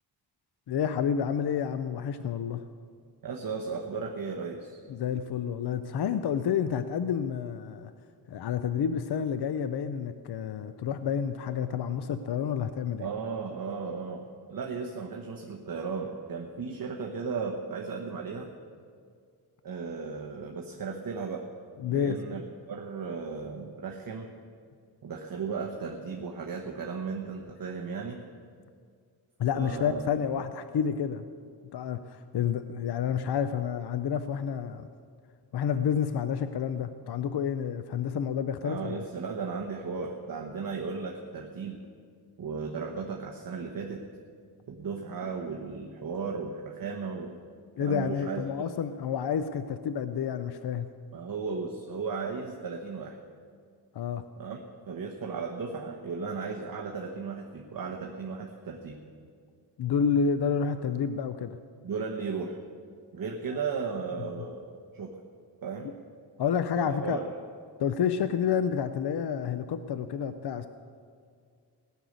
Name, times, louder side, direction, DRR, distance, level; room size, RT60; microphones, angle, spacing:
voice 1, 0.7-2.6 4.9-7.9 8.3-13.1 21.8-22.2 29.4-31.2 31.7-34.8 35.5-39.0 47.8-50.9 53.9-54.2 59.8-61.6 64.2-64.4 66.4-67.2 67.8-70.7, left 7 dB, 70° left, 10 dB, 0.6 m, -29 dB
voice 2, 3.2-4.8 13.0-14.2 14.5-18.5 19.6-21.5 21.9-24.3 25.0-28.2 29.5-30.1 30.3-30.4 38.6-41.8 42.4-44.0 44.7-47.4 47.8-48.7 51.1-53.2 54.4-54.6 54.9-59.0 61.8-62.6 63.1-64.7 64.9-65.2 65.6-65.9 66.8-67.3, right 5 dB, 55° right, 1 dB, 1.1 m, -35 dB
17.5 x 6.6 x 9.3 m, 2.2 s
wide cardioid pair, 130°, 41 cm